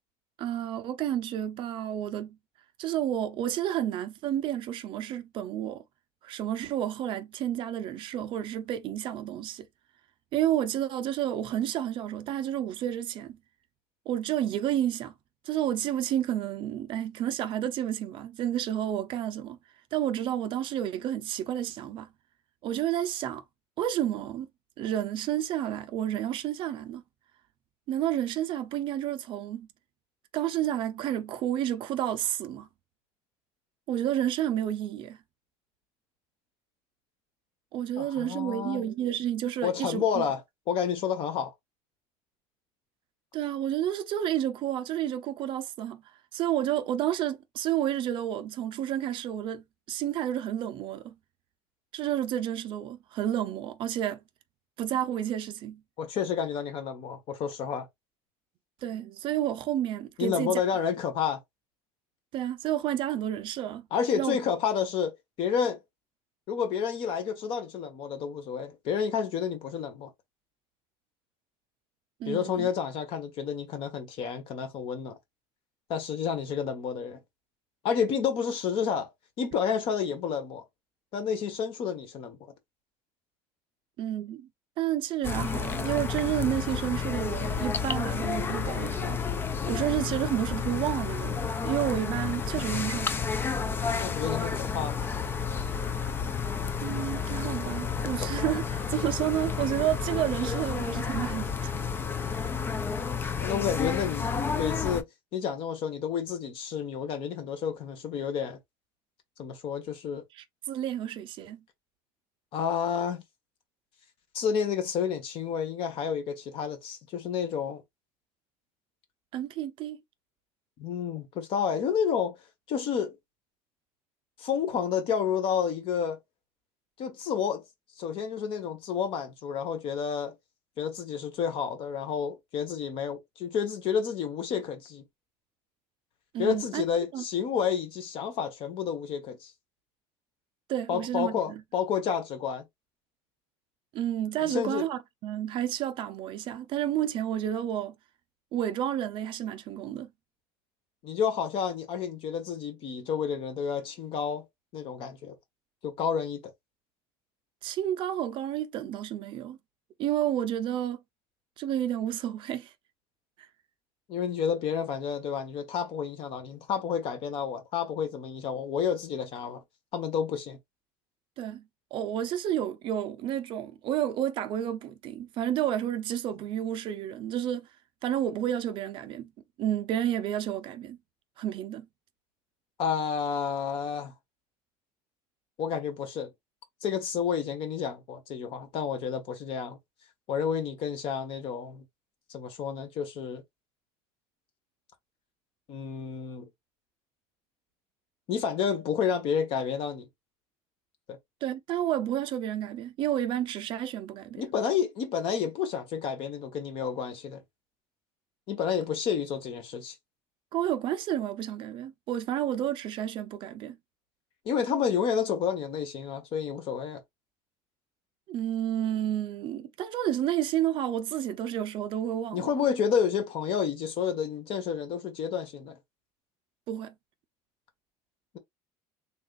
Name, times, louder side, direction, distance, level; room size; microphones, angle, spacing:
voice 1, 0.4-2.4 2.8-5.8 6.2-9.7 10.3-13.4 14.1-15.1 15.4-19.6 19.9-22.1 22.6-23.4 23.8-24.5 24.8-27.0 27.9-29.7 30.3-32.7 33.9-35.2 37.7-40.3 43.3-46.0 46.3-51.1 51.9-54.2 54.8-55.8 58.8-60.6 62.3-63.9 64.1-64.4 72.2-72.7 84.0-84.5 84.8-89.2 89.7-93.3 96.8-101.9 102.2-102.5 110.3-111.6 119.3-120.0 136.3-136.8 137.1-137.2 140.7-141.6 143.9-147.9 148.5-150.1 157.6-159.6 160.0-161.0 161.6-162.7 171.4-171.6 171.9-177.7 178.0-179.3 179.6-181.0 181.4-181.9 201.4-204.5 210.5-213.8 218.3-222.7 226.7-226.9, right 11 dB, 50° right, 0.5 m, -30 dB
voice 2, 38.0-38.9 39.6-40.4 40.7-41.5 56.0-57.9 60.2-61.4 63.9-65.8 66.5-70.1 72.2-75.2 75.9-77.2 77.8-79.1 79.4-80.6 81.1-82.4 94.0-95.0 103.4-105.1 105.3-108.6 109.4-110.2 112.5-113.2 114.3-117.8 120.8-122.4 122.7-123.1 124.4-126.2 127.0-127.6 128.0-130.4 130.8-135.0 136.4-139.5 140.9-142.6 144.4-144.8 151.0-154.4 154.7-155.4 155.8-156.5 164.1-169.6 169.9-170.6 182.8-184.1 185.6-186.3 186.8-189.8 190.3-191.8 192.3-193.4 195.7-196.5 198.3-200.1 201.1-201.2 204.4-207.4 208.5-209.9 214.4-217.0 222.3-225.8, left 7 dB, 55° left, 1.2 m, -30 dB
sound 1, 85.2-105.0, left 6 dB, 20° left, 0.4 m, -31 dB
3.5 x 2.4 x 4.0 m
cardioid pair, 145°, 11 cm